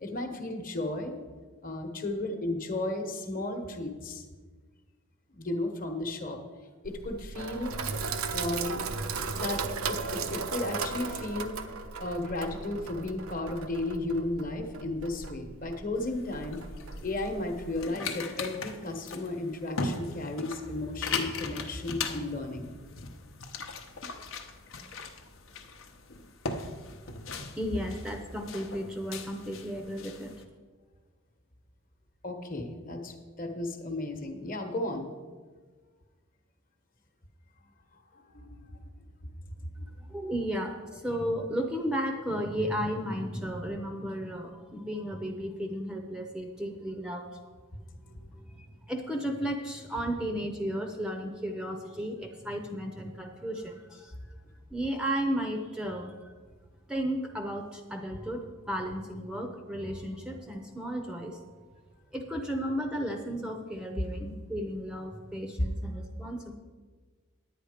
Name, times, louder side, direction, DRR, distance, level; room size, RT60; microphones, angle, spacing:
voice 1, 0.0-1.2 1.6-4.2 5.3-6.4 6.8-7.7 8.3-8.8 9.3-9.6 9.9-11.6 12.0-16.6 17.0-22.7 32.2-35.1 38.1-38.8 39.4-39.9 48.2-48.4, left 2 dB, 40° left, 5 dB, 1.1 m, -34 dB
Sink (filling or washing), 6.8-17.8, right 4 dB, 85° right, 0.7 m, -37 dB
sound 1, 15.9-30.4, left 4 dB, 65° left, 0.9 m, -39 dB
voice 2, 27.6-30.4 40.0-47.5 47.9-48.0 48.4-54.3 54.7-56.3 56.9-61.5 62.1-66.5, equal, 5° right, 4 dB, 0.6 m, -34 dB
10.0 x 9.0 x 5.0 m, 1.5 s
head